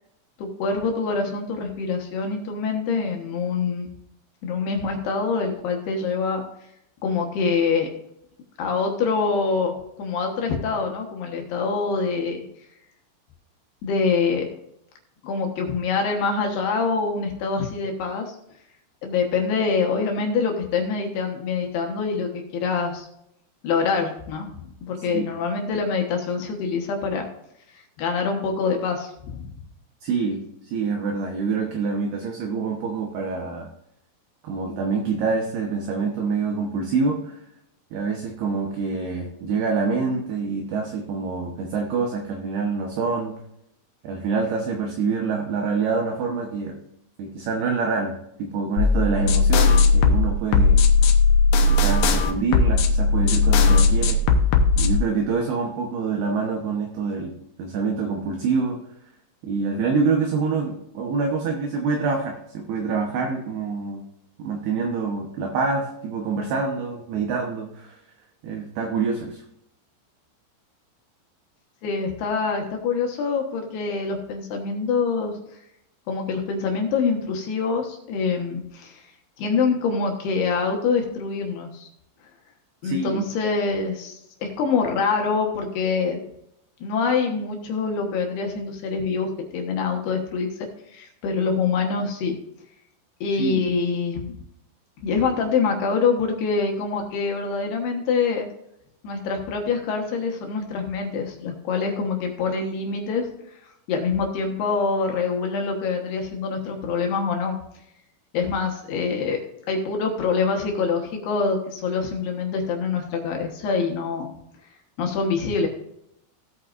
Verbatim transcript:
tu cuerpo, tu corazón, tu respiración y tu mente en un, en un mismo estado, el cual te lleva como que a otro, como a otro estado, ¿no? Como el estado de, de como que husmear el más allá o un estado así de paz. Depende, de, obviamente, de lo que estés medita- meditando y lo que quieras lograr, ¿no? Porque Sí, normalmente la meditación se utiliza para ganar un poco de paz. sí, sí, es verdad. Yo creo que la meditación se ocupa un poco para como también quitar ese pensamiento medio compulsivo y a veces como que llega a la mente y te hace como pensar cosas que al final no son, que al final te hace percibir la, la realidad de una forma que, que quizás no es la real, tipo con esto de las emociones, que uno puede quizás confundirlas, quizás puede decir cosas que no quiere. Y yo creo que todo eso va un poco de la mano con esto del pensamiento compulsivo. Y al final yo creo que eso es uno, una cosa que se puede trabajar. Se puede trabajar como manteniendo la paz, tipo conversando, meditando. Eh, está curioso eso. Sí, está, está curioso porque los pensamientos, como que los pensamientos intrusivos eh, tienden como que a autodestruirnos. Sí, Entonces, es como raro porque no hay muchos lo que vendría siendo seres vivos que tienden a autodestruirse, pero los humanos sí. sí, Y, y es bastante macabro porque como que verdaderamente nuestras propias cárceles son nuestras mentes, las cuales como que ponen límites y al mismo tiempo regulan lo que vendría siendo nuestros problemas o no. Es más, eh, hay puros problemas psicológicos que solo simplemente están en nuestra cabeza y no, no son visibles.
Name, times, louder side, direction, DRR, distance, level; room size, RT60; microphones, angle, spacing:
voice 1, 0.4-3.9 4.4-6.4 7.0-7.9 8.6-12.4 13.8-14.5 15.2-18.4 19.0-23.1 23.6-24.5 24.8-27.3 27.7-29.5 71.8-75.3 76.1-79.0 79.4-81.9 82.8-84.2 84.6-86.2 86.8-92.4 93.2-94.4 95.0-98.5 99.0-103.3 103.9-107.6 108.3-109.4 109.7-114.3 115.0-115.7, left 5 dB, 70° left, 2 dB, 2.9 m, -25 dB
voice 2, 30.0-33.7 34.4-37.4 37.9-43.3 44.0-46.8 47.2-50.9 51.7-54.2 54.8-58.8 59.4-64.0 64.4-68.0 68.4-69.4 82.8-83.3 93.4-93.6, right 4 dB, 70° right, 2 dB, 2.8 m, -26 dB
sound 1, 48.8-54.9, left 4 dB, 90° left, 1.9 m, -17 dB
17.0 x 8.3 x 2.5 m, 0.77 s
omnidirectional pair, 5.5 m